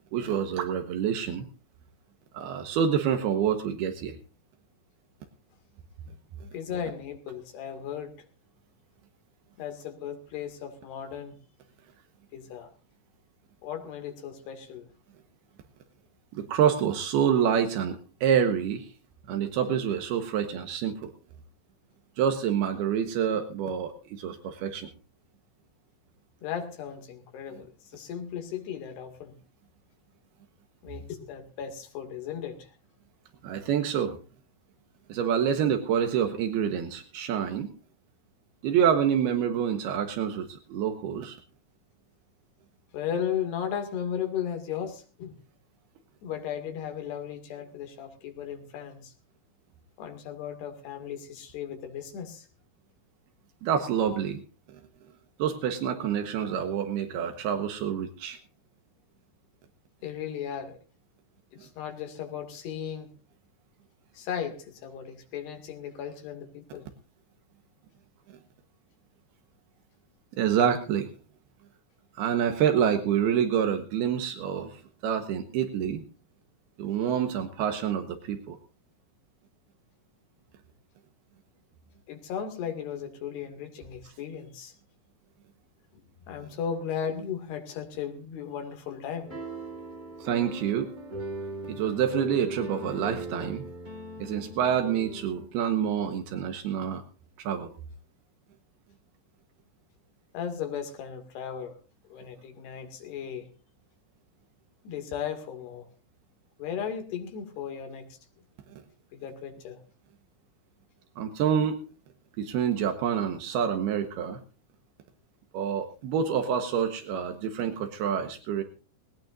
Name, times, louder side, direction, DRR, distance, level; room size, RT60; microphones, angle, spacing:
voice 1, 0.1-1.4 2.3-4.1 16.3-18.9 19.3-21.1 22.2-24.9 33.4-34.2 35.1-37.7 38.6-41.4 53.6-54.4 55.4-58.4 70.4-71.1 72.2-74.7 75.0-76.0 76.8-78.6 90.2-90.9 91.7-93.6 94.2-97.0 97.4-97.7 111.2-111.8 112.4-114.4 115.5-118.6, right 8 dB, 80° right, 6 dB, 3.2 m, -27 dB
voice 2, 6.5-8.3 9.6-11.4 12.3-12.7 13.6-14.9 26.4-29.3 30.8-32.7 42.9-45.3 46.2-49.1 50.0-52.5 60.0-60.8 61.5-63.1 64.1-66.9 82.1-84.7 85.9-86.0 86.3-89.3 100.3-101.8 102.1-103.5 104.8-105.9 106.6-108.2 109.1-109.8, left 8 dB, 80° left, 5 dB, 4.4 m, -36 dB
sound 1, 89.2-95.5, right 2 dB, 35° right, 0.7 m, -38 dB
20.0 x 18.0 x 2.6 m, 0.36 s
omnidirectional pair, 4.6 m